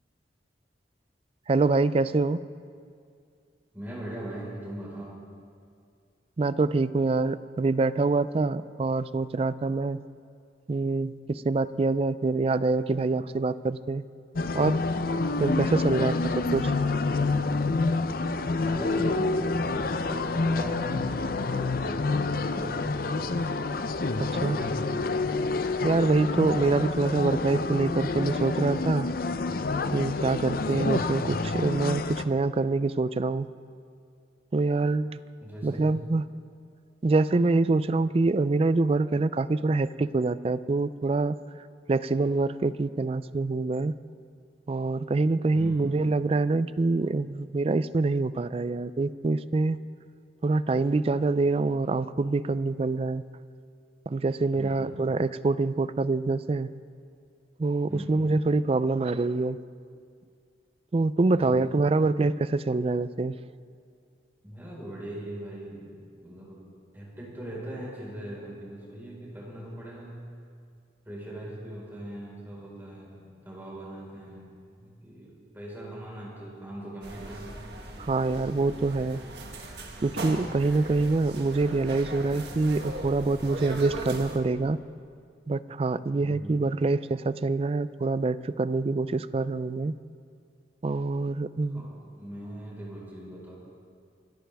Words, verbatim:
Hello भाई, कैसे हो? मैं बढ़िया भाई। तुम बताओ। मैं तो ठीक हूँ यार। अभी बैठा हुआ था और सोच रहा था मैं कि किससे बात किया जाए, फिर याद आया कि भाई आपसे बात करते हैं। और फिर कैसा चल रहा है आपका सब कुछ? अच्छा। यार वही तो, मेरा भी थोड़ा सा वर्क लाइफ को लेकर के मैं सोच रहा था कि क्या करते हैं वैसे। कुछ मैं कुछ नया करने की सोच रहा हूँ। तो यार जैसे। मतलब, जैसे मैं यही सोच रहा हूँ कि मेरा ये जो वर्क है ना, काफ़ी थोड़ा हेक्टिक हो जाता है, तो थोड़ा फ्लेक्सिबल वर्क की तलाश में हूँ मैं। और कहीं ना कहीं हम्म। मुझे लग रहा है ना कि अ, मेरा इसमें नहीं हो पा रहा है यार। एक तो इसमें थोड़ा टाइम भी ज़्यादा दे रहा हूँ और आउटपुट भी कम निकल रहा है। अब जैसे मेरा हम्म। थोड़ा एक्सपोर्ट इंपोर्ट का बिजनेस है, तो उसमें हम्म। मुझे थोड़ी प्रॉब्लम आ रही है। तो तुम बताओ यार, तुम्हारा वर्क लाइफ कैसा चल रहा है वैसे? मेरा तो बढ़िया ही है भाई। मतलब हेक्टिक तो रहता है चीज़ें, बाकी बस वही है कि करना तो पड़ेगा। प्रेशराइज भी होता है, सब होता है। दबाव बनाते हैं। बाकी पैसा कमाना है तो काम तो करना ही पड़ेगा। हाँ यार, वो तो है। क्योंकि कहीं ना कहीं ना मुझे रियलाइज़ हो रहा है कि थोड़ा बहुत मुझे एडजस्ट करना पड़ेगा। बट हाँ, ये है कि हम्म। वर्क लाइफ जैसा चल रहा है, थोड़ा बेटर करने की कोशिश कर रहा हूँ मैं। और देखो, मैं देखो एक चीज़ बताता हूँ।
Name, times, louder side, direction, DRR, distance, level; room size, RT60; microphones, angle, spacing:
voice 1, 1.5-2.4 6.4-10.0 10.7-14.1 14.5-14.8 15.4-16.7 24.4-24.6 25.8-29.1 29.9-33.5 34.5-35.2 35.6-36.2 37.0-41.4 41.9-43.9 44.7-49.8 50.4-53.2 54.1-56.7 57.6-59.6 60.9-63.4 78.0-79.2 80.0-84.8 85.5-89.9 90.8-91.9, right 3 dB, 30° right, 15 dB, 0.3 m, -25 dB
voice 2, 3.7-5.2 18.5-21.1 21.5-23.4 24.0-25.1 35.4-35.9 45.5-45.9 54.5-54.9 57.9-58.2 61.3-62.0 64.4-66.6 66.9-70.3 71.0-77.6 86.2-86.6 91.6-93.6, right 1 dB, 10° right, -5 dB, 4.6 m, -40 dB
sound 1, 14.4-32.2, left 3 dB, 50° left, 0.5 m, -28 dB
sound 2, 77.0-84.4, right 1 dB, 65° right, 1.7 m, -38 dB
26.0 x 14.0 x 3.5 m, 2.3 s
head